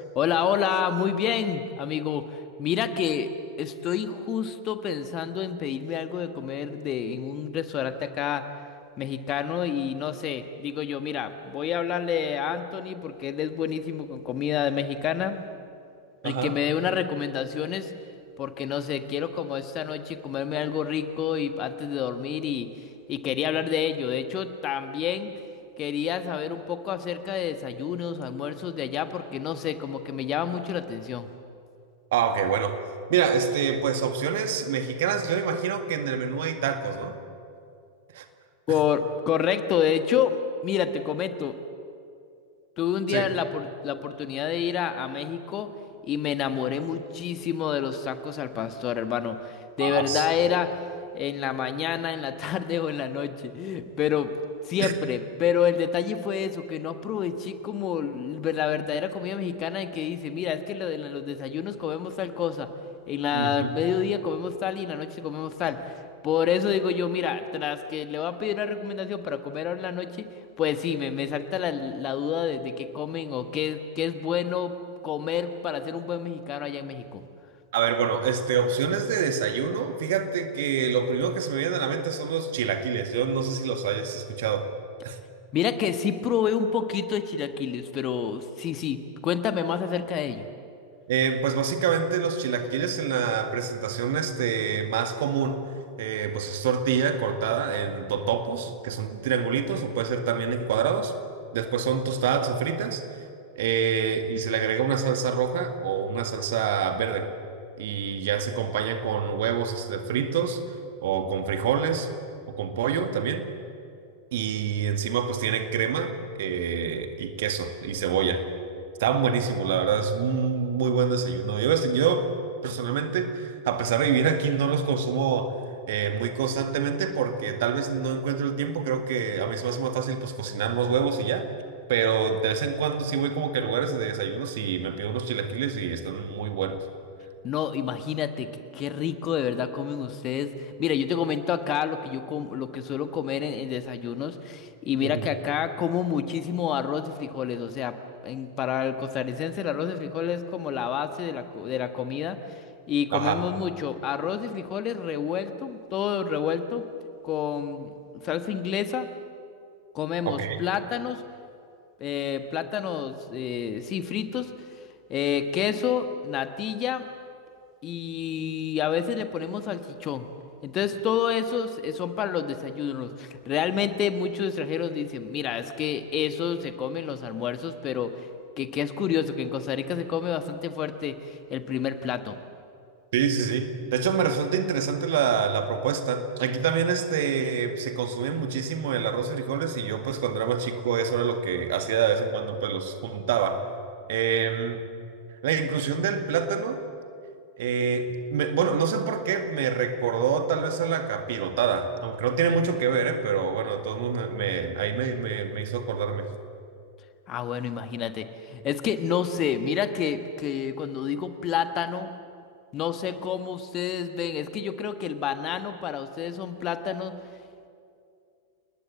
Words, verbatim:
Hola, hola, muy bien, amigo. Mira que estoy justo pensando en pedirme algo de comer de, en un restaurante acá mexicano y no sé, digo yo, mira, voy a hablarle a Anthony porque él es buenísimo con comida mexicana y que me Ajá. dé unas recomendaciones porque no sé, quiero como esta noche comerme algo rico y antes de dormir y, y quería hablar de ello. De hecho, también quería saber un poco acerca de desayunos, almuerzos de allá porque no sé, como que me llama mucho la atención. Ah, ok, bueno. Mira, este, pues opciones mexicanas, yo me imagino que en el menú hay tacos, ¿no? Por, correcto, de hecho, mira, te comento, tuve un día la, Sí. opor- la oportunidad de ir a, a México y me enamoré muchísimo de los tacos al pastor, hermano. De Ah, verdad sí. era en la mañana, en la tarde o en la noche, pero siempre. Pero el detalle fue eso, que no aproveché como l- la verdadera comida mexicana en que dice, mira, es que lo de la- los desayunos comemos tal cosa, en la Ujú. mediodía comemos tal y en la noche comemos tal. Por eso digo yo, mira, tras que le voy a pedir una recomendación para comer ahora en la noche, pues sí, me, me salta la, la duda de, de qué comen o qué, qué es bueno comer para ser un buen mexicano allá en México. A ver, bueno, este, opciones de desayuno. Fíjate que lo primero que se me viene a la mente son los chilaquiles. Yo no sé si los hayas escuchado. Mira que sí probé un poquito de chilaquiles, pero sí, sí, cuéntame más acerca de ello. Eh, pues básicamente los chilaquiles en la presentación este, más común, eh, pues es tortilla cortada en totopos, que son triangulitos o puede ser también en cuadrados. Después son tostadas o fritas eh, y se le agrega una salsa roja o una salsa verde. Y ya se acompaña con huevos este, fritos o con frijoles o con pollo también. Y encima pues tiene crema eh, y queso y cebolla. Está buenísimo, la verdad, es un muy buen desayuno. Yo, este, yo personalmente, a pesar de vivir aquí, no los consumo eh, muy constantemente porque tal vez no encuentro el tiempo. Creo que a mí se me hace más fácil pues cocinar los huevos y ya. Pero de vez en cuando sí voy como que a lugares de desayunos y me pido unos chilaquiles y están muy buenos. No, imagínate qué, qué rico de verdad comen ustedes. Mira, yo te comento acá lo que yo com- lo que suelo comer en, en desayunos y mira que Ujú. acá como muchísimo arroz y frijoles, o sea, en- para el costarricense el arroz y frijoles es como la base de la, co- de la comida y comemos Ajá. mucho arroz y frijoles revuelto, todo revuelto con salsa inglesa, Ok. comemos plátanos eh, plátanos, eh, sí, fritos, eh, queso, natilla y a veces le ponemos salchichón. Entonces todo eso es- son para los desayunos. Realmente muchos extranjeros dicen, mira, es que eso se come en los almuerzos, pero que, que es curioso que en Costa Rica se come bastante fuerte el primer plato. Sí, sí, sí. De hecho, me resulta interesante la, la propuesta. Aquí también este, se consume muchísimo el arroz y frijoles y yo pues cuando era más chico eso era lo que hacía de vez en cuando, pues los juntaba. Em, la inclusión del plátano, eh, me- bueno, no sé por qué me recordó tal vez a la capirotada, aunque no tiene mucho que ver, ¿eh? Pero bueno, de todos modos me, me- ahí me, me, me hizo acordarme. Ah, bueno, imagínate. Es que no sé, mira que, que cuando digo plátano, no sé cómo ustedes ven. Es que yo creo que el banano para ustedes son plátanos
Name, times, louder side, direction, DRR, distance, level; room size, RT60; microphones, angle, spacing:
voice 1, 0.1-3.3 3.6-8.4 9.0-15.4 16.2-17.9 18.4-22.7 23.1-25.3 25.8-31.3 38.7-40.4 40.6-41.6 42.8-45.7 46.0-50.7 51.1-54.3 54.6-62.7 63.1-65.9 66.2-70.3 70.6-74.7 75.0-77.2 85.5-90.5 137.4-138.5 138.7-147.9 148.2-156.8 157.2-159.1 159.9-161.2 162.0-164.5 165.1-167.1 167.8-170.3 170.6-178.1 178.6-182.4 207.3-212.1 212.7-217.2, left 8 dB, 35° left, 9 dB, 1.6 m, -28 dB
voice 2, 16.2-16.5 32.1-32.8 33.1-37.1 38.1-38.3 43.1-43.2 49.8-50.3 54.8-54.9 63.3-63.7 77.7-84.7 85.0-85.2 91.1-95.6 96.0-101.1 101.5-103.0 103.6-107.3 107.8-110.6 111.0-112.1 112.6-113.5 114.3-118.4 119.0-122.3 122.6-125.5 125.9-131.5 131.9-136.8 145.0-145.3 153.1-153.4 160.3-160.6 183.1-193.6 194.1-194.8 195.4-196.8 197.6-206.3, right 7 dB, 55° right, 7 dB, 2.0 m, -26 dB
30.0 x 20.5 x 7.8 m, 2.5 s
figure-of-eight pair, 90°, 0 cm